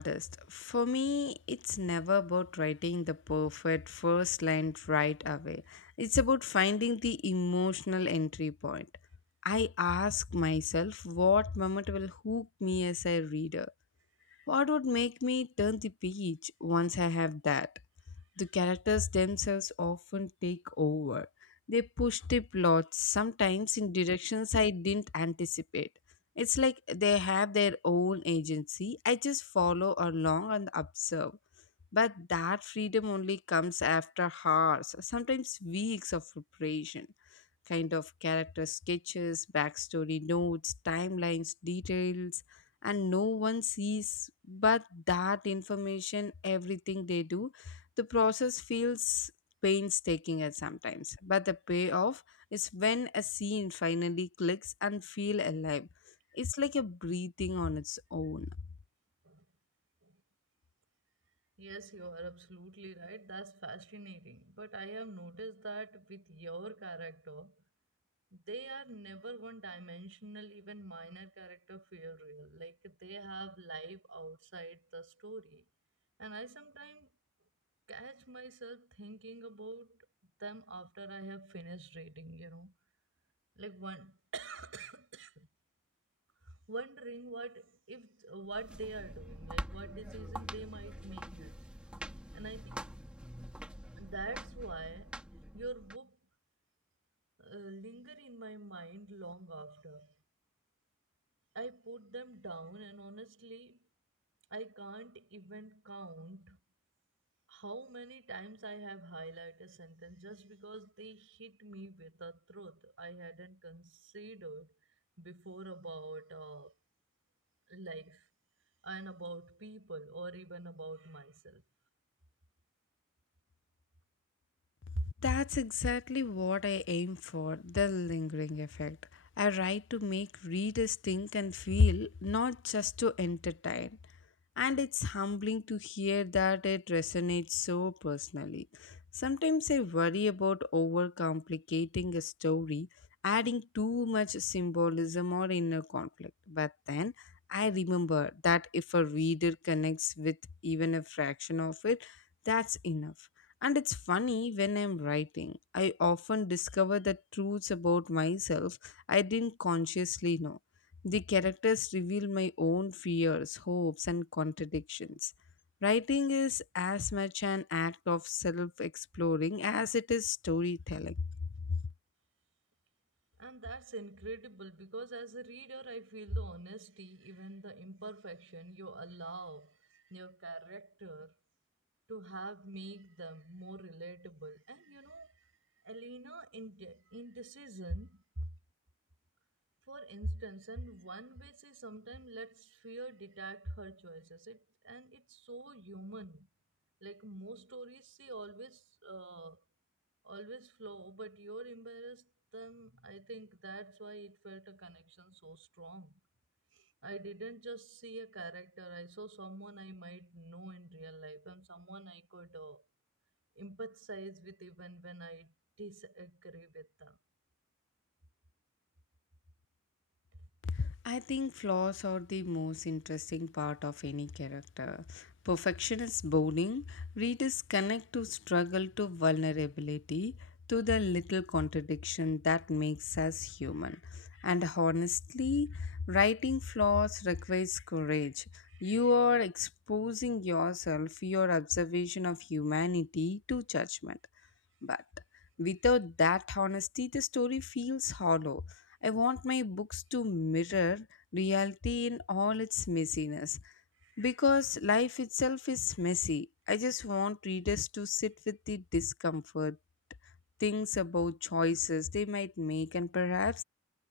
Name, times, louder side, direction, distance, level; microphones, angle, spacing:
voice 1, 0.0-8.9 9.4-13.7 14.5-17.7 18.4-21.3 21.7-25.9 26.4-31.3 31.9-36.2 36.6-37.1 37.7-42.4 42.8-44.2 44.5-49.3 49.6-52.2 52.5-55.9 56.3-58.5 125.2-129.0 129.4-134.0 134.6-142.9 143.2-147.1 147.5-150.4 150.6-152.2 152.5-153.1 153.6-160.6 161.0-165.3 165.8-171.2 171.7-171.8 220.8-230.3 230.7-238.4 238.8-244.2 244.8-245.0 245.6-248.6 249.0-251.1 251.3-253.6 254.2-259.8 260.6-263.6, left 5 dB, 65° left, 0.6 m, -31 dB
voice 2, 61.6-67.6 68.3-75.7 76.2-77.2 77.9-80.0 80.4-82.7 83.6-85.5 86.4-91.6 92.3-92.9 94.0-95.2 95.5-96.2 97.4-100.1 101.5-103.9 104.5-106.6 107.5-114.7 115.2-116.7 117.7-118.3 118.8-121.6 124.9-125.0 165.1-165.2 173.4-181.3 182.1-185.3 185.8-188.5 189.9-196.5 197.0-199.6 200.2-206.1 206.7-212.8 213.6-217.2 238.7-238.9 254.0-254.2, right 2 dB, 85° right, 6.1 m, -45 dB
sound 1, 88.5-96.0, equal, 5° right, 3.2 m, -45 dB
head